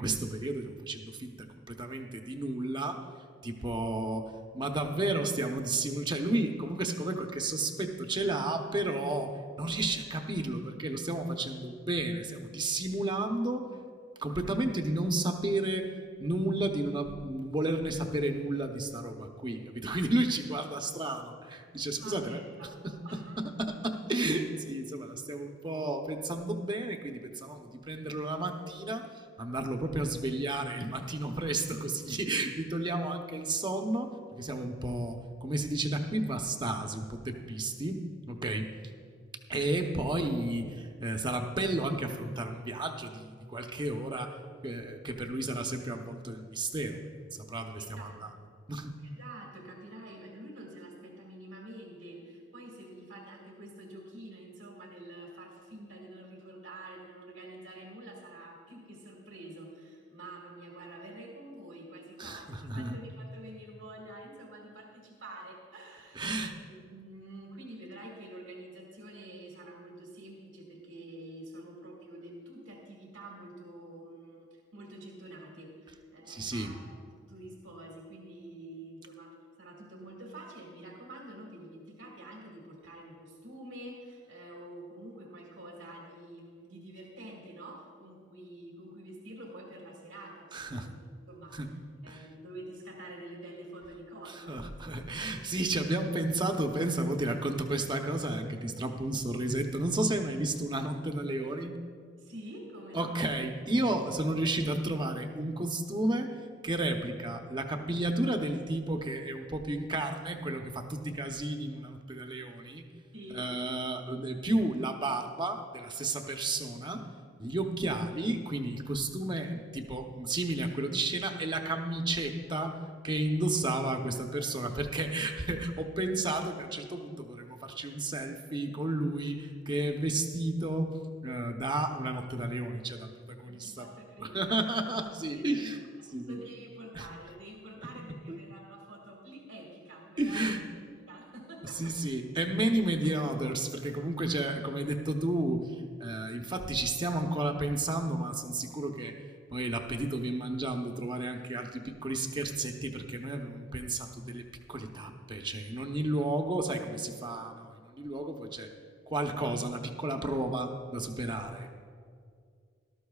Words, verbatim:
questo periodo stiamo facendo finta completamente di nulla, tipo ma davvero stiamo dissimulando, cioè lui comunque secondo me qualche sospetto ce l'ha, però non riesce a capirlo perché lo stiamo facendo bene, stiamo dissimulando completamente di non sapere nulla, di non volerne sapere nulla di sta roba qui, capito? Quindi lui ci guarda strano, dice scusate, sì, insomma la stiamo un po' pensando bene, quindi pensavamo di prenderlo la mattina, andarlo proprio a svegliare il mattino presto, così gli togliamo anche il sonno, perché siamo un po', come si dice da qui, vastasi, un po' teppisti, ok? E poi eh, sarà bello anche affrontare un viaggio di, di qualche ora eh, che per lui sarà sempre avvolto nel mistero, saprà dove stiamo andando. Esatto, capirai, lui non se l'aspetta minimamente, poi se gli fate anche questo giochino, insomma, del far finta di non ricordare, di non organizzare nulla, sarà più che sorpreso. Mamma mia, guarda, verrei con voi quasi quasi, mi hai fatto venire voglia, insomma, di partecipare. Quindi vedrai che l'organizzazione sarà molto semplice perché sono proprio del, tutte attività molto, molto gettonate. Sì, sì. Tu risposi, quindi insomma sarà tutto molto facile. Mi raccomando, non vi dimenticate anche di portare un costume eh, o comunque qualcosa di, di divertente, no? Con cui, con cui vestirlo poi per la serata. Insomma, eh, dovete scattare delle belle foto di cose. Sì, ci abbiamo pensato, pensa, ti racconto questa cosa e anche ti strappo un sorrisetto. Non so se hai mai visto Una notte da leoni. Sì, come ok, io sono riuscito a trovare un costume che replica la capigliatura del tipo che è un po' più in carne, quello che fa tutti i casini in Una notte da leoni, sì. eh, più la barba della stessa persona, gli occhiali, quindi il costume tipo simile a quello di scena e la camicetta che indossava questa persona, perché ho pensato che a un certo punto vorremmo farci un selfie con lui che è vestito uh, da Una notte da leoni, cioè dal protagonista. Sì, sì, sì. Lo devi portare, lo devi portare perché verrà una foto epica. Sì, sì, e many many others, perché comunque c'è, come hai detto tu, eh, infatti ci stiamo ancora pensando, ma sono sicuro che poi l'appetito viene mangiando, trovare anche altri piccoli scherzetti, perché noi abbiamo pensato delle piccole tappe, cioè in ogni luogo, sai come si fa, no? In ogni luogo poi c'è qualcosa, una piccola prova da superare.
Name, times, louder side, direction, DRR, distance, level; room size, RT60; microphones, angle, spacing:
voice 1, 0.0-1.3 1.7-3.0 3.4-9.3 9.6-13.6 14.2-15.9 16.2-22.4 22.8-23.0 23.6-38.0 38.3-38.7 39.5-44.4 44.6-47.0 47.3-48.3 48.7-48.9 62.2-63.0 66.1-66.5 76.3-76.7 90.5-90.9 91.5-91.7 92.1-92.2 94.3-101.8 102.9-106.3 106.6-112.8 113.3-117.0 117.4-130.9 131.2-133.8 134.2-135.8 136.1-136.4 136.9-137.1 137.8-137.9 138.3-138.4 140.2-140.6 141.8-149.1 149.5-154.4 154.7-158.7 159.1-161.8, right 2 dB, 25° right, 5 dB, 0.8 m, -32 dB
voice 2, 22.0-23.4 47.8-48.2 49.0-76.9 77.2-90.9 91.3-91.6 92.0-94.6 102.2-103.2 113.1-113.5 133.4-134.5 135.3-135.6 136.1-140.5 141.1-141.9 143.0-143.1, right 1 dB, 90° right, 0 dB, 1.8 m, -47 dB
18.5 x 12.5 x 2.4 m, 2.2 s
head